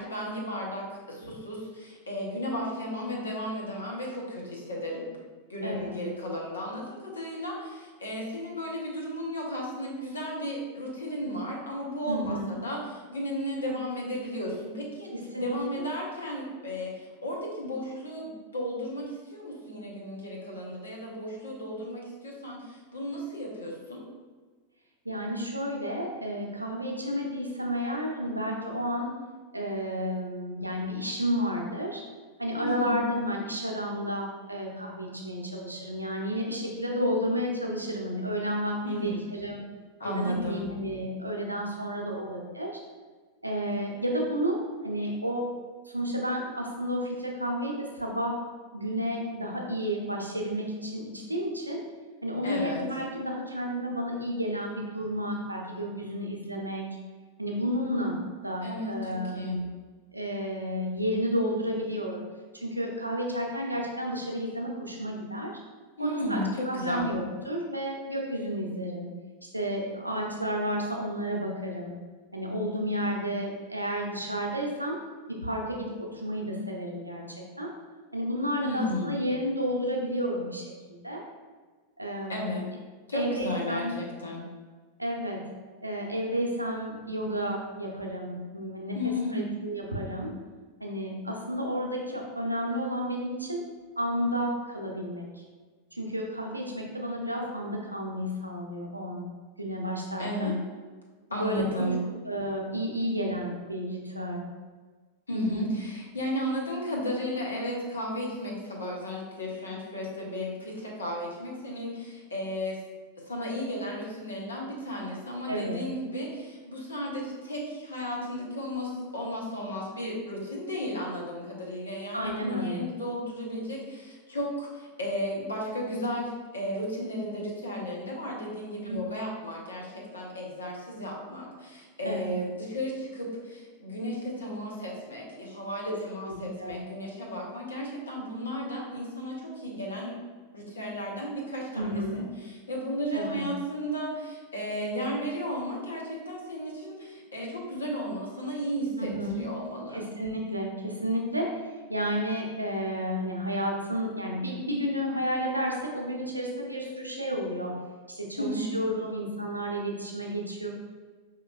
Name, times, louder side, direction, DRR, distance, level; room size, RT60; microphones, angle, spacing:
voice 1, 0.0-5.1 5.5-24.0 32.6-33.0 38.8-39.3 40.0-40.7 52.4-52.8 58.6-59.6 66.0-67.1 78.6-79.2 82.3-82.7 83.1-84.5 88.9-89.6 100.2-100.6 101.3-102.0 105.3-112.8 113.3-140.1 140.5-149.1 149.4-150.0 158.4-158.8, equal, 75° left, -2 dB, 0.9 m, -34 dB
voice 2, 12.1-12.5 15.1-15.5 25.0-29.1 29.5-32.0 32.4-39.6 40.0-42.7 43.4-45.5 45.8-48.4 48.7-51.8 52.2-56.9 57.4-59.7 60.1-62.2 62.5-65.5 66.0-69.1 69.5-71.9 72.3-75.0 75.3-77.7 78.1-81.2 82.0-82.5 83.1-83.9 85.0-85.4 85.8-90.3 90.8-93.6 94.0-95.4 96.0-99.3 99.6-100.5 101.3-101.9 102.2-104.4 105.3-105.7 115.5-115.8 122.1-122.8 128.9-129.0 132.0-132.3 135.9-136.0 136.2-136.8 141.7-142.3 143.1-143.4 149.0-149.5 149.9-151.6 151.9-157.7 158.1-160.7, equal, 85° right, -1 dB, 0.6 m, -31 dB
5.0 x 2.9 x 2.4 m, 1.4 s
figure-of-eight pair, 90°, 0 cm